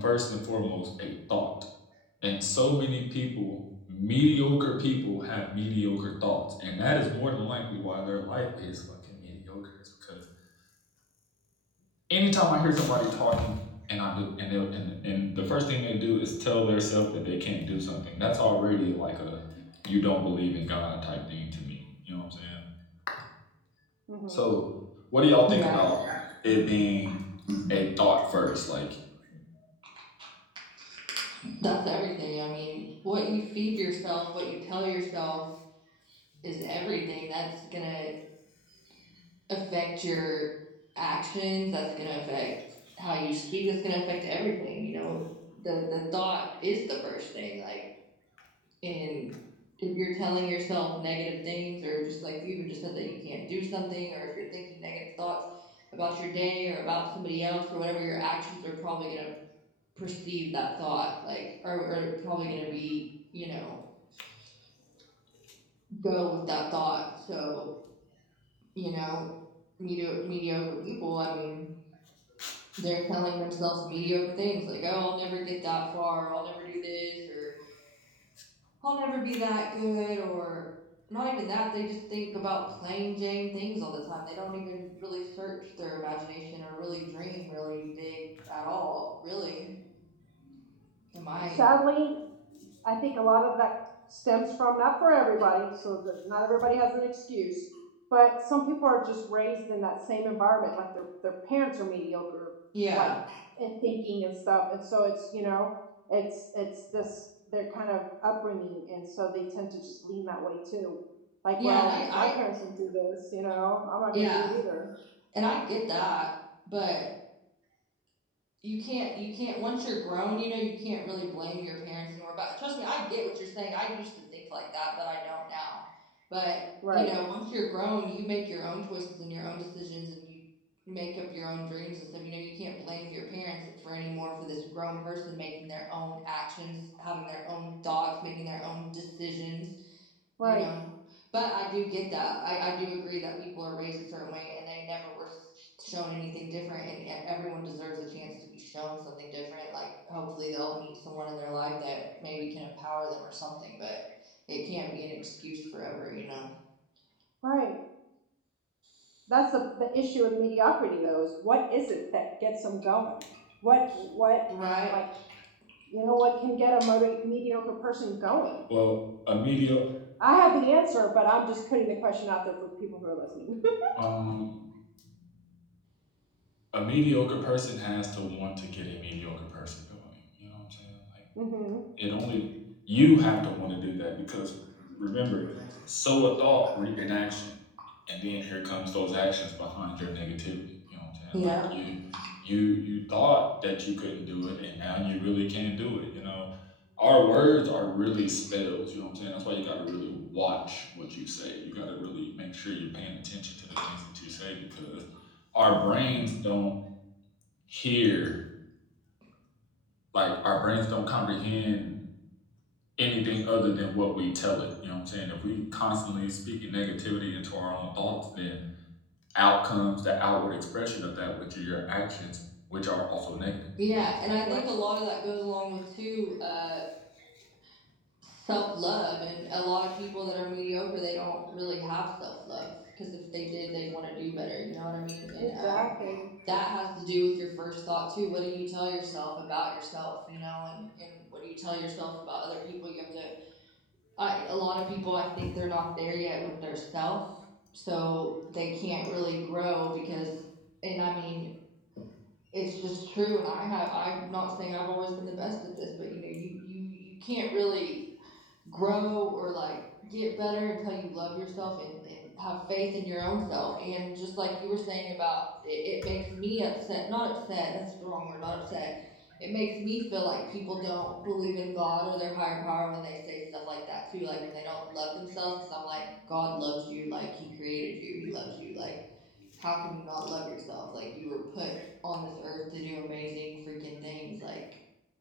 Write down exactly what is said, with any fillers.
first and foremost a thought. And so many people, mediocre people, have mediocre thoughts. And that is more than likely why their life is fucking mediocre. It's because anytime I hear somebody talking and I do, and, and, and the first thing they do is tell themselves that they can't do something, that's already like a you don't believe in God type thing to me. You know what I'm saying? Mm-hmm. So what do y'all think yeah. about it being a thought first? Like, that's everything. I mean, what you feed yourself, what you tell yourself is everything. That's going to affect your actions. That's going to affect how you speak. It's going to affect everything. You know, the, the thought is the first thing. Like, and if you're telling yourself negative things, or just like you even just said that you can't do something, or if you're thinking negative thoughts about your day or about somebody else or whatever, your actions are probably going to perceive that thought, like, or, or probably going to be, you know, go with that thought. So, you know, medi- mediocre people, I mean, they're telling themselves mediocre things, like, oh, I'll never get that far, I'll never do this, or I'll never be that good, or not even that, they just think about plain Jane things all the time. They don't even really search their imagination or really dream really big at all, really. Am I? Sadly, I think a lot of that stems from, not for everybody, so that not everybody has an excuse, but some people are just raised in that same environment, like their their parents are mediocre, yeah, like, and thinking and stuff, and so it's, you know, it's it's this their kind of upbringing, and so they tend to just lean that way too. Like, yeah, well, I, my I, parents didn't do this, you know, I'm not gonna yeah, do it either. And I get that, but you can't, you can't, once you're grown, you know, you can't really blame your parents anymore. But trust me, I get what you're saying. I used to think like that, but I don't now. But, right. you know, once you're grown, you make your own choices and your own decisions, and you make up your own dreams and stuff. You know, you can't blame your parents for any more for this grown person making their own actions, having their own thoughts, making their own decisions, right. you know. But I do get that. I, I do agree that people are raised a certain way and they never were shown anything different, and everyone deserves a chance to be shown something different. Like, hopefully they'll meet someone in their life that maybe can empower them or something, but it can't be an excuse forever, you know? Right. That's the, the issue with mediocrity, though, is what is it that gets them going? What, what, right. like, you know, what can get a motiv- mediocre person going? Well, a mediocre... I have the answer, but I'm just putting the question out there for people who are listening. um, a mediocre person has to want to get a mediocre person going. You know what I'm saying? Like, mm-hmm. it only you have to want to do that, because remember, sow a thought, reap an action, and then here comes those actions behind your negativity. You know what I'm saying? Yeah. Like you, you, you thought that you couldn't do it, and now you really can't do it. You know. Our words are really spells, you know what I'm saying? That's why you gotta really watch what you say. You gotta really make sure you're paying attention to the things that you say, because our brains don't hear, like our brains don't comprehend anything other than what we tell it, you know what I'm saying? If we constantly speaking negativity into our own thoughts, then outcomes, the outward expression of that, which are your actions, which are also negative. Yeah, and I think a lot of that goes along with, too, uh, self-love. And a lot of people that are mediocre, they don't really have self-love. Because if they did, they'd want to do better, you know what I mean? And, exactly. Uh, that has to do with your first thought, too. What do you tell yourself about yourself, you know? And, and what do you tell yourself about other people? You have to... I, a lot of people, I think they're not there yet with their self. So they can't really grow because... And, I mean... It's just true, and I have, I'm not saying I've always been the best at this, but, you know, you, you, you can't really grow or, like, get better until you love yourself and, and have faith in your own self. And just like you were saying about, it, it makes me upset, not upset, that's the wrong word, not upset. It makes me feel like people don't believe in God or their higher power when they say stuff like that, too, like when they don't love themselves, because I'm like, God loves you, like, He created you, He loves you, like, how can you not love yourself? Like, you were put on this earth to do amazing freaking things. Like,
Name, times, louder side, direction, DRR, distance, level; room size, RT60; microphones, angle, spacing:
voice 1, 0.0-1.5 2.2-3.6 3.9-9.6 10.0-10.2 12.1-13.6 13.9-19.4 19.8-21.8 22.1-22.6 24.3-24.6 25.1-25.9 26.4-27.2 27.7-28.9 29.3-29.4 72.4-72.8 168.7-169.0 169.3-169.9 174.0-174.6 176.7-180.0 180.4-181.0 182.0-182.4 182.9-184.5 184.9-185.4 185.8-187.4 188.1-190.6 190.9-191.4 191.7-191.9 192.4-196.5 197.0-204.0 204.2-205.0 205.5-206.7 207.7-208.4 210.1-211.9 213.0-218.6 219.3-222.3 222.7-223.6 224.0-224.1, left 2 dB, 70° left, 1 dB, 0.5 m, -28 dB
voice 2, 24.1-24.4 91.6-92.2 92.8-93.7 94.1-97.6 98.1-102.5 102.9-103.1 103.6-105.7 106.1-106.2 106.5-106.7 106.9-107.2 107.5-111.0 111.4-114.8 126.8-127.1 140.4-140.7 157.4-157.8 159.3-163.1 163.6-164.4 164.9-165.0 165.9-168.6 170.2-173.9 181.4-181.8 224.5-224.6 235.4-236.3, right 5 dB, 85° right, 4 dB, 0.3 m, -27 dB
voice 3, 25.5-26.1 26.4-26.6 27.1-27.2 27.5-27.7 30.2-30.3 30.8-35.4 36.1-38.2 39.5-40.5 41.0-42.5 42.8-45.2 45.6-47.8 48.8-49.3 49.8-59.3 60.0-63.0 63.3-63.8 64.1-64.5 66.0-67.7 68.8-69.3 69.8-71.7 72.8-77.7 78.8-80.6 81.1-88.2 88.5-89.8 91.1-91.6 97.7-97.8 102.7-103.4 111.6-112.3 114.1-114.6 114.9-115.0 115.3-116.3 116.7-117.1 118.6-125.8 126.3-126.6 126.9-130.4 130.9-140.0 140.4-154.0 154.2-156.5 164.5-165.3 184.8-184.9 185.5-185.8 187.2-187.4 191.3-192.3 203.8-203.9 223.8-226.8 227.6-227.8 228.2-243.5 244.2-247.2 247.7-250.3 250.8-251.5 252.5-258.5 258.7-259.8 260.1-268.9 269.4-278.9 279.6-281.7 282.0-284.6, right 1 dB, 25° right, -4 dB, 0.8 m, -34 dB
4.6 x 3.3 x 2.6 m, 0.81 s
head